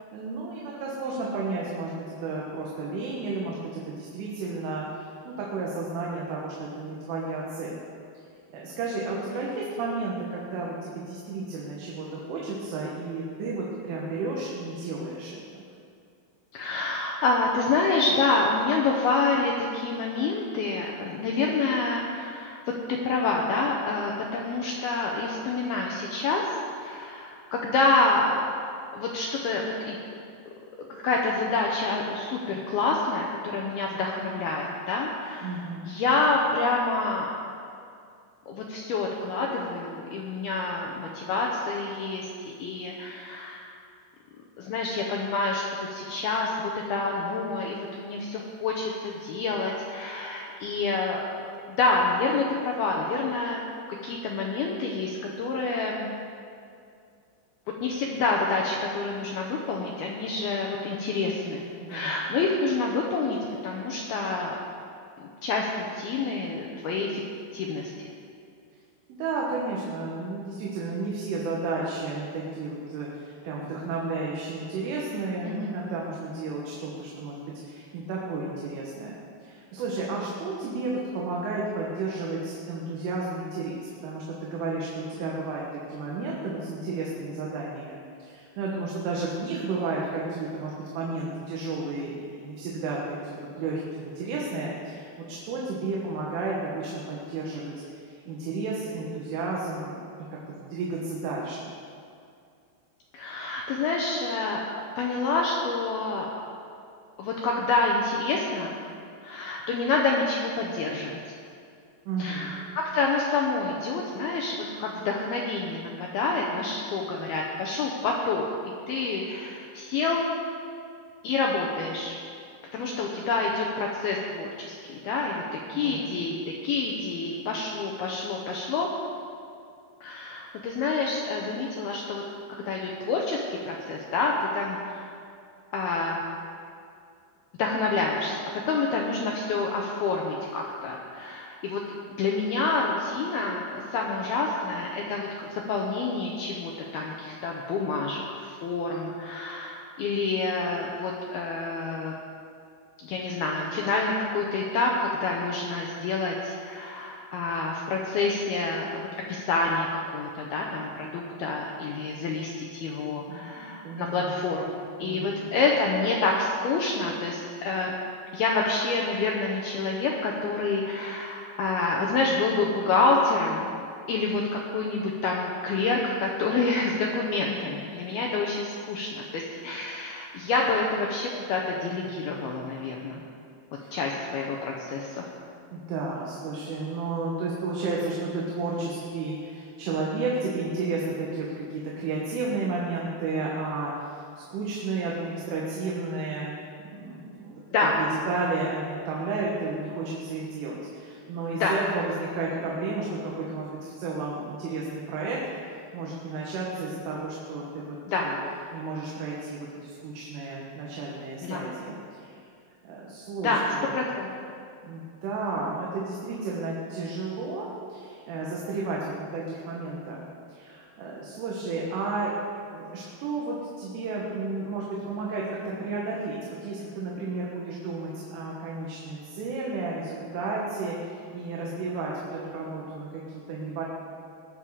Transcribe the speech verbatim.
Ну, иногда сложно понять, может быть, это просто лень или, может быть, это действительно, ну, такое осознание того, что это не твоя цель. Э, скажи, а у тебя есть моменты, когда вот тебе действительно чего-то хочется, и ты вот прям берешь и делаешь это? А, ты знаешь, да, у меня бывали такие моменты. Наверное, вот ты права, да, э, потому что я вспоминаю сейчас, когда вот что-то, вот и, э, какая-то задача супер классная, которая меня вдохновляет, да, Мгм. я прямо вот все откладываю, и у меня мотивация есть, и знаешь, я понимаю, что вот сейчас вот это оно, и вот мне все хочется делать. И э, да, наверное, ты права. Наверное, какие-то моменты есть, которые вот не всегда задачи, которые нужно выполнить, они же вот интересны. Да. Но их нужно выполнить, потому что часть рутины твоей эффективности. Да, конечно, н действительно, не все задачи, они такие вот, э, прям вдохновляющие, интересные. Мгм. Иногда нужно делать что-то, что, может быть, не такое интересное. Слушай, а что тебе вот помогает поддерживать энтузиазм и интерес? Потому что ты говоришь, что у тебя бывают такие моменты, вот с интересными заданиями. Но я думаю, что даже в них бывают какие-то, может быть, моменты тяжелые и не всегда такие вот легкие, интересные. Вот что тебе помогает обычно поддерживать интерес, энтузиазм и как-то двигаться дальше? Ты знаешь, э, поняла, что вот когда интересно, то не надо ничего поддерживать. Мгм. Как-то оно само идет, знаешь, вот как вдохновение нападает, на что говорят, пошел поток, и ты сел и работаешь, потому что у тебя идет процесс творческий, да, и вот такие Да. идеи, такие идеи, пошло, пошло, пошло. Но ты знаешь, э, заметила, что вот когда идет творческий процесс, да, ты там а, вдохновляешься, а потом это нужно все оформить как-то. И вот для меня рутина самое ужасное — это вот как заполнение чего-то там, каких-то бумажек, форм или э, вот, э, я не знаю, финальный какой-то этап, когда нужно сделать а, в процессе вот описания какого-то, да, там продукта или залистить его Мгм. на платформу. И вот Мгм. это мне так скучно. То есть э, я вообще, наверное, не человек, который а, вот знаешь, был бы бухгалтером или вот какой-нибудь там клерк, который с документами. Для меня это очень скучно. То есть я бы это вообще куда-то делегировала, наверное, вот часть своего процесса. Да, слушай, ну, то есть получается, что ты творческий человек, тебе интересны такие вот какие-то креативные моменты, а скучные, административные, м, вот Да, всякие детали, они не утомляют, и вот не хочется их делать. Но из-за да. этого возникает проблема, что какой-то, может быть, в целом интересный проект может не начаться из-за того, что ты вот Да, э, не можешь пройти вот эти скучные начальные да, стадии. Э, да, сто Слушай, процентов. да, это действительно тяжело, э, застревать вот на таких моментах. Э, слушай, а, м, что вот тебе, м, может быть, помогает как-то преодолеть? Вот если ты, например, будешь думать о конечной цели, о результате и разбивать вот эту работу на какие-то небольшие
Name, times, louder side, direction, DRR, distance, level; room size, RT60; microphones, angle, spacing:
voice 1, 0.1-7.7 8.5-15.6 35.4-35.9 61.8-62.1 69.2-79.1 79.4-97.6 97.9-100.0 100.3-101.7 112.1-112.7 125.7-126.0 163.3-164.6 165.0-165.4 183.8-184.0 185.7-196.5 196.9-197.6 198.0-205.4 205.7-208.0 208.2-208.3 208.7-212.4 212.8-214.0 214.8-220.2 220.5-222.3 222.7-233.9, right 3 dB, 85° right, -4 dB, 4.0 m, -32 dB
voice 2, 16.5-28.4 28.9-30.0 30.9-37.3 38.5-42.3 42.6-43.6 44.6-51.2 51.7-53.6 54.0-56.1 57.8-64.6 65.2-67.2 67.5-68.1 75.4-75.7 103.1-104.6 105.0-106.3 107.2-108.8 109.2-111.4 112.2-120.3 121.2-122.1 122.7-125.4 125.7-128.9 130.0-132.2 132.7-135.1 135.7-136.2 137.6-138.4 138.7-141.8 142.2-152.1 153.0-167.9 168.3-173.7 174.1-183.2 183.9-185.3 197.7-197.9 201.5-201.8 208.1-208.2 211.4-211.7 213.4-213.7 213.9-214.3, left 3 dB, 75° left, -1 dB, 2.3 m, -28 dB
21.5 x 7.3 x 4.9 m, 2.4 s
omnidirectional pair, 5.5 m